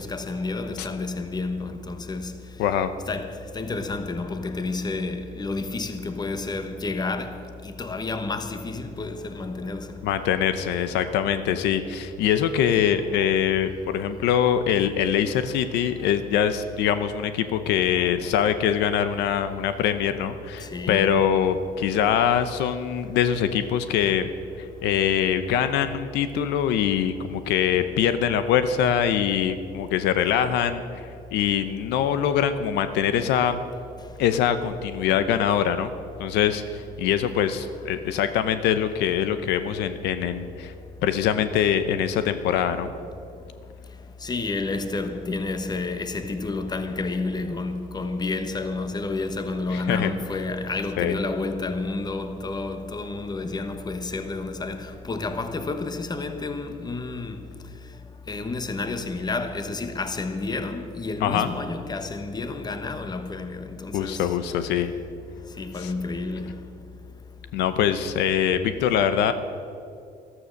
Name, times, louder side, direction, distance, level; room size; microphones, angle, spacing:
voice 1, 0.0-2.3 3.1-3.3 3.5-7.3 7.6-9.9 20.7-21.1 44.2-57.4 58.3-64.1 65.6-66.5, left 3 dB, 25° left, 1.2 m, -30 dB
voice 2, 2.6-2.9 10.0-24.3 24.6-33.6 34.2-35.9 36.2-40.7 41.0-42.9 49.7-50.1 51.0-51.1 61.2-61.5 63.9-64.9 65.8-65.9 67.5-69.3, left 9 dB, 85° left, 0.8 m, -23 dB
14.0 x 13.0 x 6.5 m
cardioid pair, 110°, 17 cm